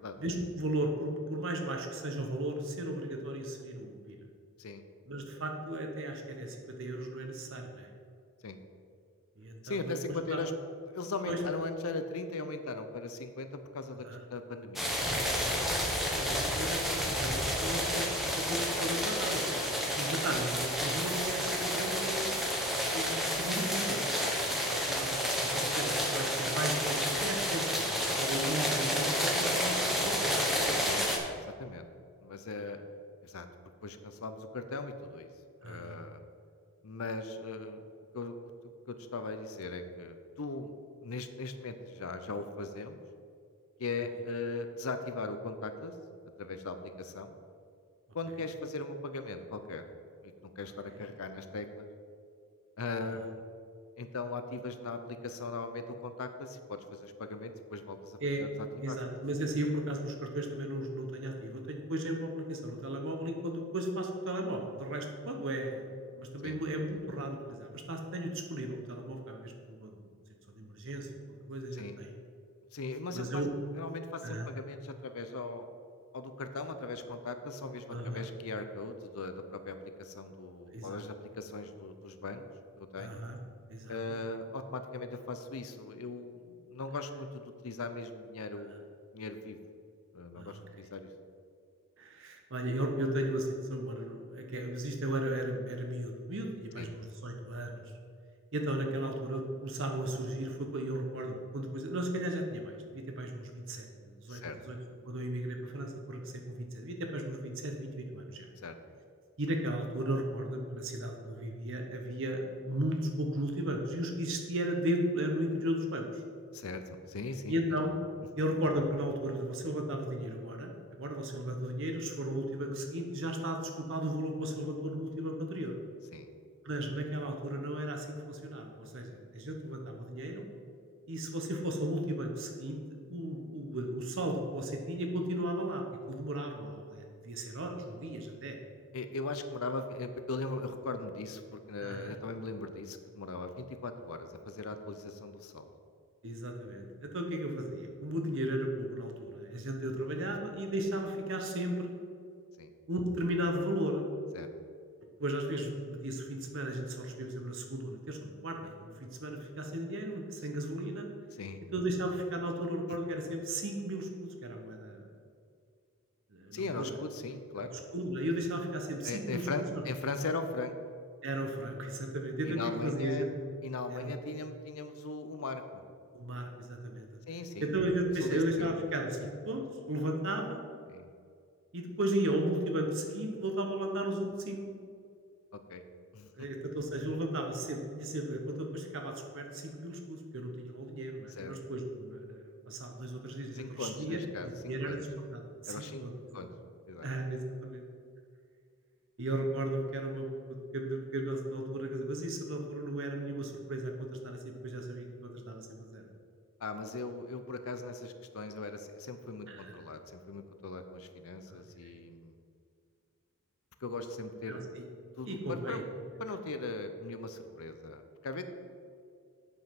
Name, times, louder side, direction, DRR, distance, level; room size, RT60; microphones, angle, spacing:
voice 1, 0.2-4.2 5.1-7.9 9.4-9.9 10.3-10.4 11.3-11.4 14.0-14.2 16.1-22.2 22.9-30.4 32.6-32.7 35.6-35.9 58.2-58.4 58.8-70.0 70.5-71.1 71.5-72.1 73.1-73.5 74.2-74.5 77.9-78.2 80.7-80.9 83.0-83.4 83.7-84.0 90.3-90.6 92.0-97.8 98.5-104.8 105.1-108.5 109.4-116.1 117.5-117.9 118.4-120.7 121.0-125.8 126.6-130.5 131.1-132.8 133.1-138.6 141.8-142.1 146.2-151.9 152.9-154.0 155.2-161.1 161.7-165.0 166.3-166.9 167.9-169.8 171.2-173.3 173.9-174.1 176.1-177.1 177.6-179.6 179.9-180.6 181.7-184.6 186.4-195.0 195.3-196.4 197.0-197.8 199.2-200.3 200.7-206.0 209.5-209.7 211.5-211.6 214.5-214.8 215.3-215.8, right 1 dB, 60° right, 3 dB, 1.1 m, -35 dB
voice 2, 9.6-10.5 10.9-15.0 30.7-31.9 32.2-32.8 33.2-33.5 33.8-35.3 35.6-36.2 36.8-37.8 38.1-38.5 38.9-40.7 41.0-43.0 43.8-45.9 46.4-47.4 48.1-49.8 50.2-51.9 52.8-53.4 54.0-59.0 66.4-66.6 71.7-72.0 72.7-73.4 73.7-75.7 76.1-82.4 82.8-83.2 83.9-88.8 89.1-89.6 90.1-91.1 96.8-96.9 104.3-104.6 108.6-108.8 116.5-117.6 126.1-126.3 138.9-145.7 152.6-152.7 154.3-154.5 161.4-161.6 166.5-167.8 169.0-170.7 172.4-173.2 173.6-175.8 177.3-177.7 178.2-178.8 180.9-181.1 185.5-185.8 186.1-186.5 191.4-191.5 193.5-195.0 195.7-196.0 196.3-196.5 196.9-197.1 206.6-212.4 213.8-214.7 215.2-215.8 216.2-218.4, left 3 dB, 70° left, 9 dB, 0.7 m, -39 dB
sound 1, 14.7-31.2, equal, ahead, 1.0 m, -30 dB
8.2 x 5.4 x 5.9 m, 2.2 s
head